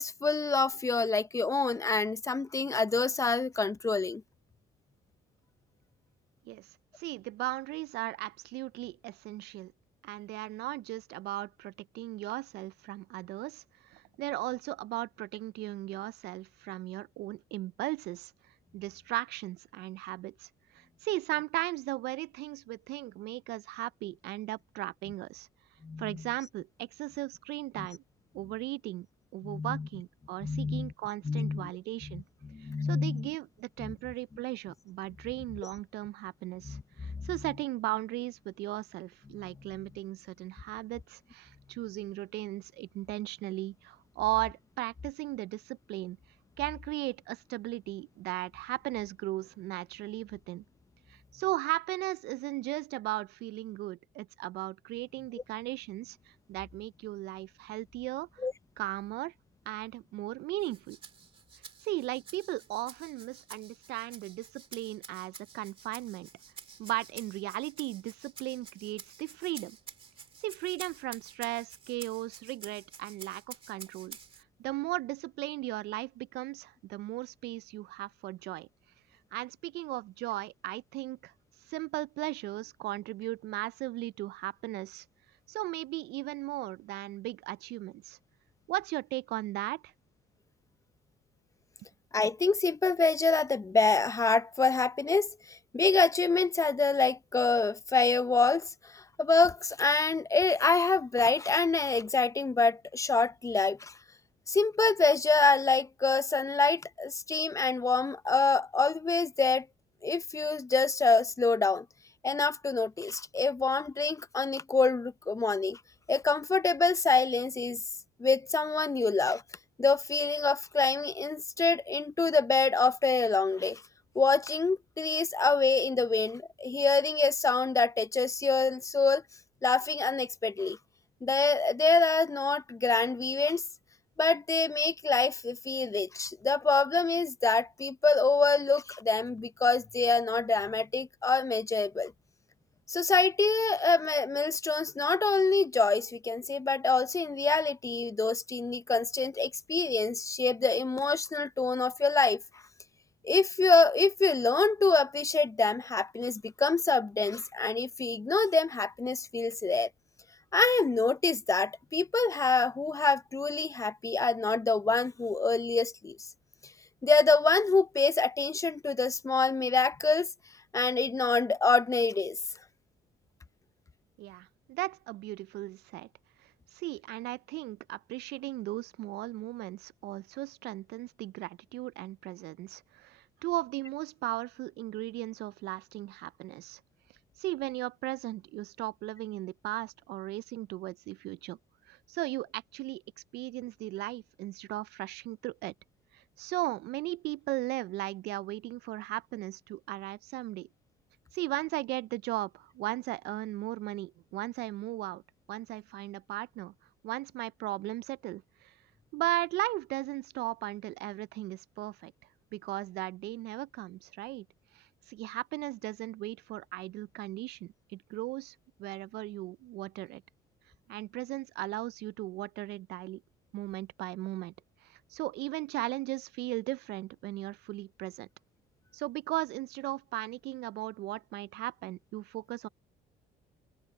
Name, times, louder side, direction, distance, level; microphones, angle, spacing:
voice 1, 0.0-4.2 25.8-26.2 27.8-27.9 29.4-29.9 30.4-30.9 31.2-31.7 32.1-33.3 33.8-33.9 36.6-36.8 37.2-37.3 58.4-58.5 92.1-103.9 104.5-109.7 110.0-111.8 112.2-115.8 116.1-117.8 118.2-119.4 119.8-123.8 124.1-129.2 129.6-130.8 131.2-133.6 134.2-142.1 142.9-152.4 153.2-159.9 160.5-166.2 167.0-170.3 170.7-172.4, left 4 dB, 20° left, 0.6 m, -26 dB
voice 2, 7.0-9.7 10.0-18.3 18.7-20.5 20.7-25.5 26.0-28.0 28.3-29.1 29.3-32.2 32.6-46.2 46.6-50.6 51.1-56.2 56.5-58.3 58.8-59.3 59.7-61.0 61.8-66.3 66.8-69.8 70.4-74.2 74.6-78.7 79.3-81.3 81.7-85.0 85.5-88.2 88.7-89.9 174.2-176.1 176.4-186.8 187.4-191.6 191.9-193.0 193.3-195.7 196.1-200.7 201.3-205.2 205.5-206.7 207.0-208.7 209.1-212.1 212.5-214.5 214.7-220.2 220.9-223.2 223.5-224.5 224.8-228.3 228.9-232.7, right 18 dB, 75° right, 0.5 m, -37 dB
Rattle (instrument), 60.6-74.4, right 6 dB, 30° right, 2.0 m, -50 dB
cardioid pair, 110°, 17 cm